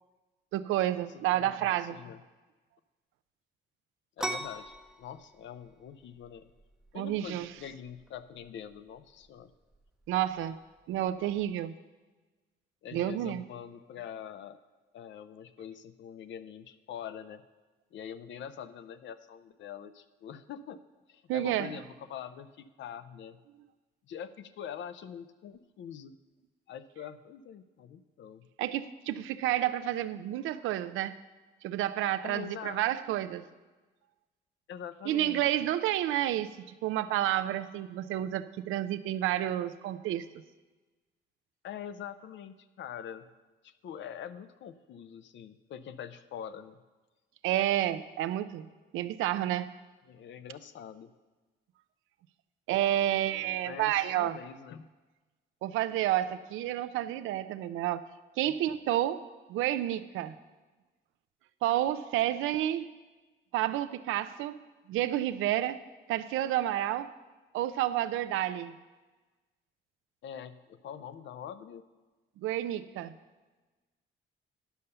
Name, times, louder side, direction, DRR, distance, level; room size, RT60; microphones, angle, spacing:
voice 1, 0.5-2.0 6.9-7.5 10.1-10.6 10.9-11.7 12.9-13.4 21.3-21.7 28.6-31.1 31.6-33.4 35.1-36.5 36.8-40.3 47.4-48.7 48.9-49.7 52.7-54.4 55.6-58.0 58.4-59.2 59.5-60.4 61.6-62.9 63.5-64.6 64.9-65.8 66.1-67.1 67.5-68.7 72.4-73.1, right 13 dB, 90° right, 12 dB, 0.5 m, -30 dB
voice 2, 1.3-2.2 4.2-6.5 6.9-9.5 12.8-14.6 14.9-17.4 17.9-20.8 21.1-23.4 24.1-26.2 26.7-28.5 32.2-32.8 34.7-35.4 41.6-43.3 43.6-46.8 50.0-51.1 53.6-54.9 58.5-58.6 70.2-71.8, left 8 dB, 70° left, 12 dB, 0.6 m, -44 dB
sound 1, 4.2-11.6, right 1 dB, 5° right, 0.7 m, -43 dB
10.5 x 5.4 x 6.7 m, 1.2 s
cardioid pair, 90°, 20 cm